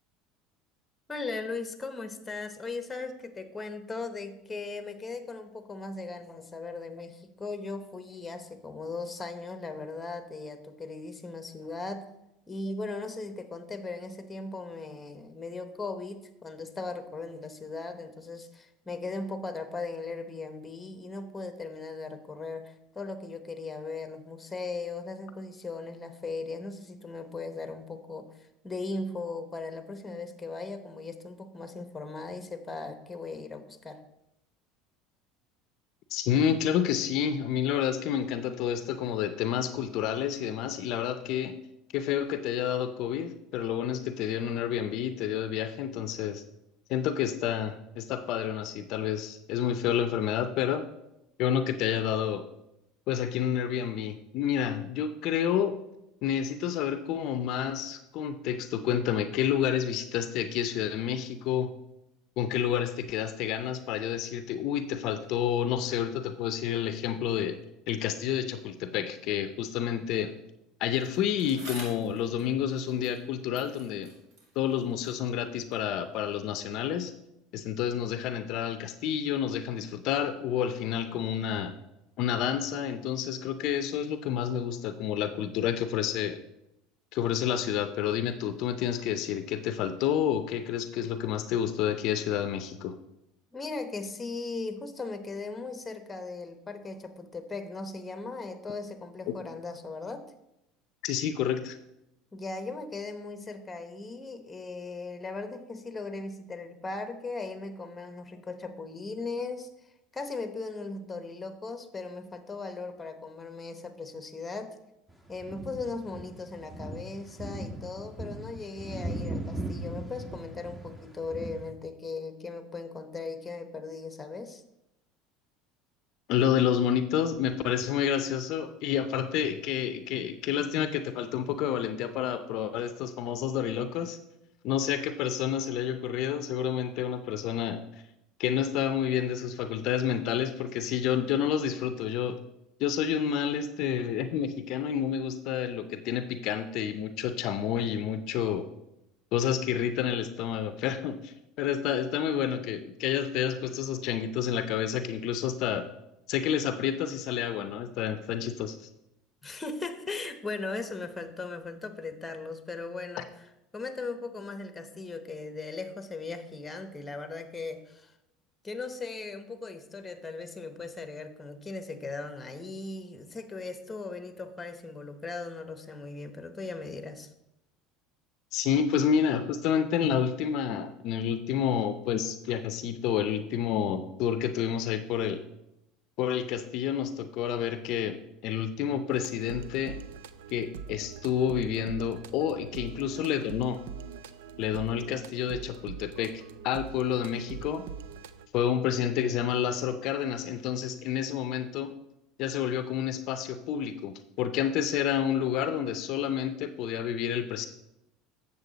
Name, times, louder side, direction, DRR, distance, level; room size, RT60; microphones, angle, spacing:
voice 1, 1.1-12.1 12.5-34.0 93.5-100.2 102.3-109.7 110.1-114.8 115.3-124.6 159.4-163.3 163.7-168.1 168.6-177.3, left 3 dB, 15° left, 8 dB, 0.9 m, -38 dB
voice 2, 36.1-41.6 41.9-46.4 46.9-50.8 51.4-52.4 53.1-55.8 56.2-61.7 62.4-67.6 67.9-70.3 70.8-74.1 74.6-77.1 77.5-81.7 82.2-86.4 87.1-93.0 99.3-99.4 101.0-101.8 126.3-134.2 134.6-137.8 138.4-142.4 142.8-148.7 149.3-155.9 156.3-158.8 178.5-185.4 186.2-190.0 190.5-193.8 194.6-197.9 198.5-201.9 202.4-207.7, left 9 dB, 60° left, 10 dB, 0.5 m, -29 dB
Bicycle, 70.9-73.3 73.5-75.9 76.7-76.8, right 2 dB, 70° right, 2.7 m, -49 dB
sound 1, 115.1-121.7, right 1 dB, 10° right, 1.1 m, -38 dB
sound 2, 189.1-198.5, right 7 dB, 90° right, 0.4 m, -43 dB
8.2 x 6.9 x 4.0 m, 0.85 s
supercardioid pair, 115°, 0 cm